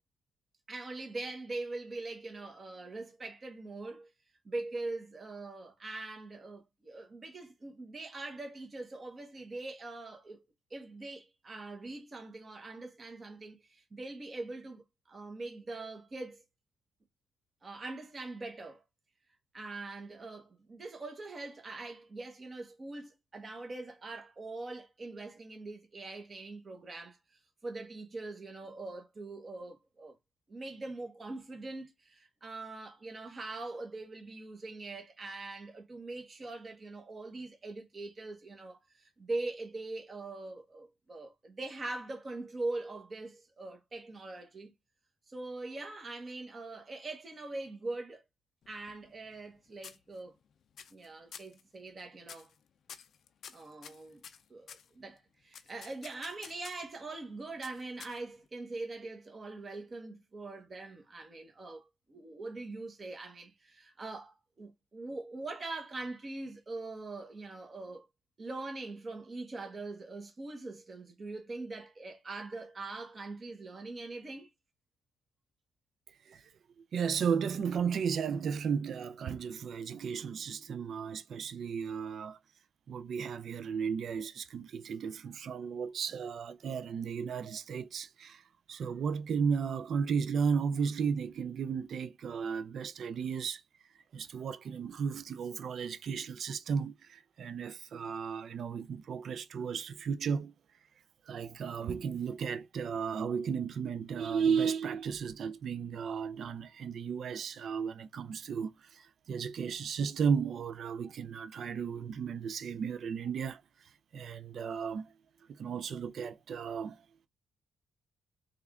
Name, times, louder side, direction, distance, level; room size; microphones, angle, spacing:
voice 1, 0.7-4.1 4.4-10.4 10.7-16.4 17.6-18.8 19.5-30.2 30.5-44.7 45.3-48.2 48.7-50.3 50.9-52.5 53.5-54.2 54.5-68.0 68.4-74.5, right 2 dB, 30° right, 1.0 m, -42 dB
sound 1, 48.6-49.5 49.8-50.4 50.8-51.1 51.3-51.6 52.2-52.6 52.9-54.9 55.5-56.9 57.6-58.5, left 7 dB, 60° left, 0.4 m, -50 dB
voice 2, 76.9-82.4 82.9-93.6 94.1-100.5 101.3-115.1 115.6-117.0, right 6 dB, 60° right, 0.4 m, -34 dB
3.3 x 2.3 x 3.6 m
cardioid pair, 90°, 0 cm